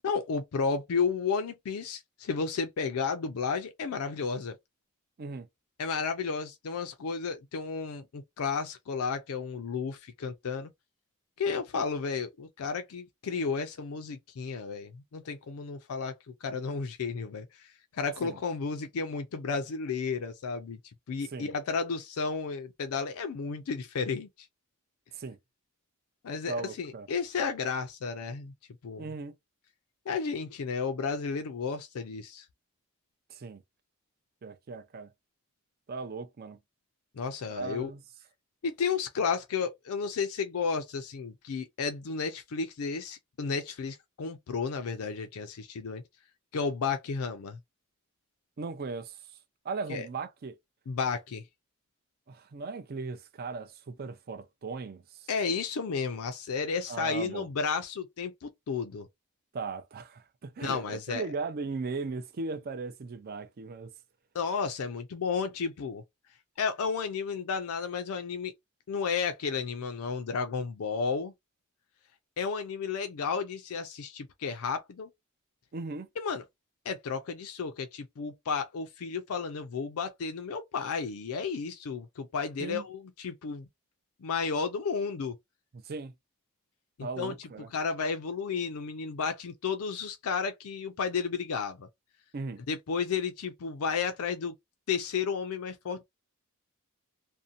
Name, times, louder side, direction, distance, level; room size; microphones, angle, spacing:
voice 1, 0.0-4.6 5.8-10.7 11.4-20.8 21.1-24.3 26.2-28.5 28.8-29.1 30.1-32.4 37.2-37.9 38.6-46.0 46.5-47.6 49.9-50.1 50.9-51.4 55.3-59.1 60.6-61.2 64.3-66.0 66.6-68.5 68.9-71.3 72.4-75.1 76.2-76.4 76.9-83.7 84.2-85.4 87.0-87.4 87.7-91.9 92.7-94.6 94.9-96.0, left 5 dB, 75° left, 0.4 m, -32 dB
voice 2, 26.5-27.1 29.0-29.4 33.3-33.6 34.4-35.1 35.9-36.6 37.5-38.0 48.6-49.2 49.6-50.6 52.3-55.3 56.9-57.5 59.5-63.9 75.7-76.1 82.6-82.8 85.7-86.1 87.0-87.7 92.3-92.6, right 4 dB, 45° right, 0.4 m, -38 dB
2.6 x 2.1 x 2.5 m
head